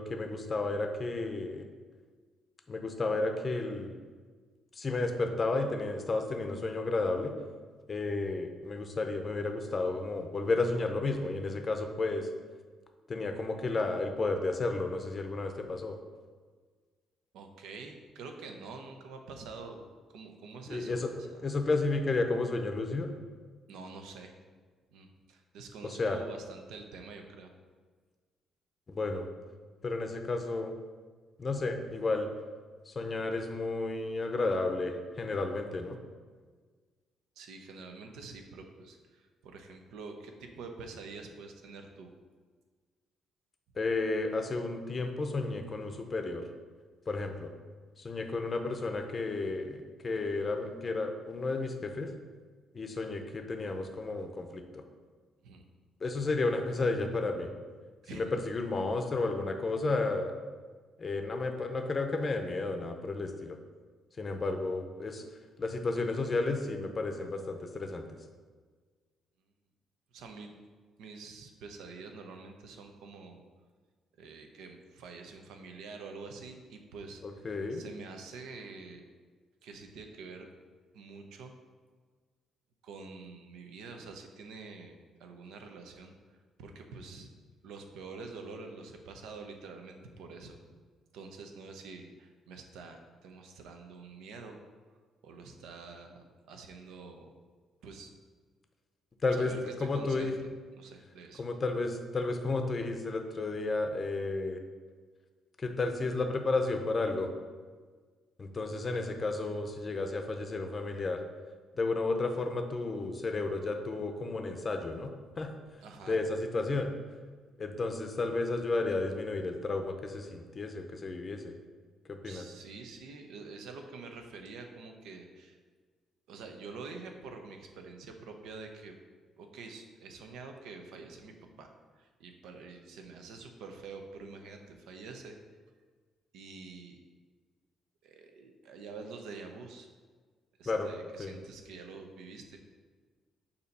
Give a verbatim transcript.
Lo que me gustaba era que, me gustaba era que el- si me despertaba y tenía, estabas teniendo un sueño agradable, eh, me gustaría, me hubiera gustado como volver a soñar lo mismo y en ese caso pues tenía como que la, el poder de hacerlo, no sé si alguna vez te pasó. Ok, creo que no, nunca me ha pasado. ¿Cómo, cómo es Y eso? eso, eso clasificaría como sueño lúcido, No, no sé. Mm, o Desconozco sea, bastante el tema, yo creo. bueno, pero en ese caso, no sé, igual soñar es muy agradable generalmente, ¿no? Sí, generalmente sí, pero pues, por ejemplo, ¿qué tipo de pesadillas puedes tener tú? Eh, hace un tiempo soñé con un superior, por ejemplo, soñé con una persona que, que era, que era uno de mis jefes y soñé que teníamos como un conflicto. Ujú. Eso sería una pesadilla para mí. Si me persigue un monstruo o alguna cosa, eh, no, me, no creo que me dé miedo, nada por el estilo. Sin embargo, es, las situaciones sociales sí me parecen bastante estresantes. Pues a mí, mis pesadillas normalmente son como eh, que fallece un familiar o algo así, y pues Ok, se me hace que sí tiene que ver mucho con mi vida, o sea, sí tiene alguna relación, porque pues los peores dolores los he pasado literalmente por eso. Entonces no sé si me está demostrando un miedo o lo está haciendo, pues tal vez saber que estoy como tú, di- consciente, no sé, de eso. como tal vez, tal vez como tú dijiste el otro día, eh, ¿qué tal si es la preparación para algo? Entonces, en ese caso, si llegase a fallecer un familiar, de una u otra forma tu cerebro ya tuvo como un ensayo, ¿no? De Ajá. esa situación. Entonces, tal vez ayudaría a disminuir el trauma que se sintiese o que se viviese. ¿Qué opinas? Sí, sí, e- es a lo que me refería, como que, o sea, yo lo dije por mi experiencia propia de que, ok, s- he soñado que fallece mi papá y, para, y se me hace súper feo, pero imagínate, fallece y eh, ya ves los déjà vus, este, Claro, que sí. sientes que ya lo viviste.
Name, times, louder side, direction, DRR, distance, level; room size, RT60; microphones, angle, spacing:
voice 1, 0.0-1.6 2.7-4.0 4.8-7.3 7.9-12.3 13.1-16.0 20.7-23.1 25.8-26.2 28.9-29.3 29.8-30.7 31.4-32.3 32.9-36.0 43.8-46.4 47.1-47.5 48.0-52.1 52.7-54.6 56.0-57.5 58.1-60.3 61.0-63.6 64.2-65.2 65.6-68.1 77.2-77.8 99.2-99.5 99.8-100.3 101.4-104.6 105.6-107.3 108.4-111.2 111.8-115.5 116.1-116.9 117.6-121.5 122.1-122.4 140.7-140.9 141.2-141.4, left 3 dB, 25° left, 5 dB, 0.6 m, -32 dB
voice 2, 17.3-19.8 20.1-21.4 23.7-24.3 24.9-27.5 37.4-42.1 55.4-55.6 58.0-58.4 70.1-70.5 71.0-73.4 74.2-79.0 79.6-80.5 80.9-81.5 82.8-86.1 86.6-87.3 87.6-90.6 91.1-94.6 95.2-97.3 97.8-98.1 99.4-100.3 100.8-101.4 115.8-116.2 122.2-125.6 126.3-128.9 129.4-135.4 136.3-137.0 138.0-139.9 140.6-142.6, right 4 dB, 90° right, 5 dB, 0.7 m, -47 dB
6.7 x 2.8 x 5.3 m, 1.5 s
cardioid pair, 150°, 0 cm